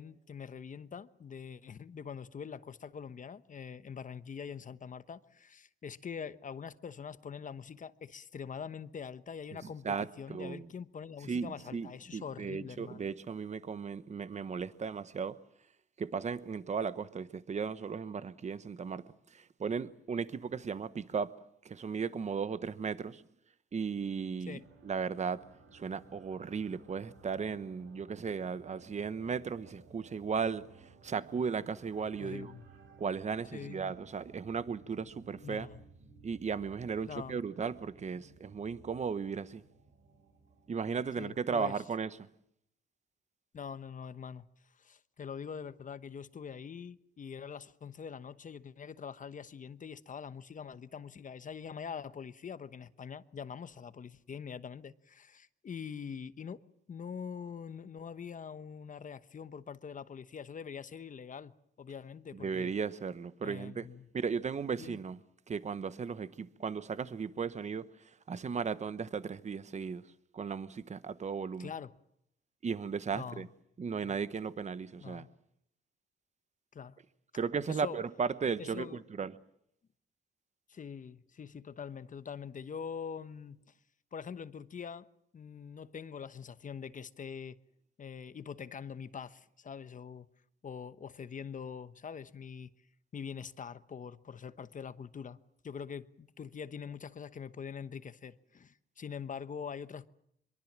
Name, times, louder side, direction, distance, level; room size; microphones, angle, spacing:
voice 1, 0.0-13.1 24.5-24.6 32.2-32.7 33.5-34.0 35.4-35.8 37.1-37.4 41.2-41.8 43.5-44.5 44.8-56.6 56.9-62.7 63.4-64.1 64.8-65.0 71.6-71.9 73.1-73.5 74.0-74.2 75.0-75.3 76.7-77.0 77.7-78.0 78.6-79.0 80.7-83.6 84.1-85.1 85.3-87.6 88.0-90.3 90.6-92.7 93.1-95.4 95.6-100.1, left 6 dB, 40° left, 1.0 m, -44 dB
voice 2, 9.5-10.7 11.3-15.4 16.0-19.0 19.3-21.3 21.6-23.2 23.7-25.4 25.7-32.5 33.0-35.7 36.2-39.6 40.7-42.3 62.3-63.9 64.1-65.2 65.5-67.9 68.3-70.0 70.3-71.7 72.6-73.5 73.8-75.3 77.4-79.3, right 6 dB, 35° right, 1.1 m, -36 dB
sound 1, 24.6-41.1, right 4 dB, 70° right, 4.7 m, -58 dB
23.5 x 23.0 x 7.4 m
cardioid pair, 90°, 20 cm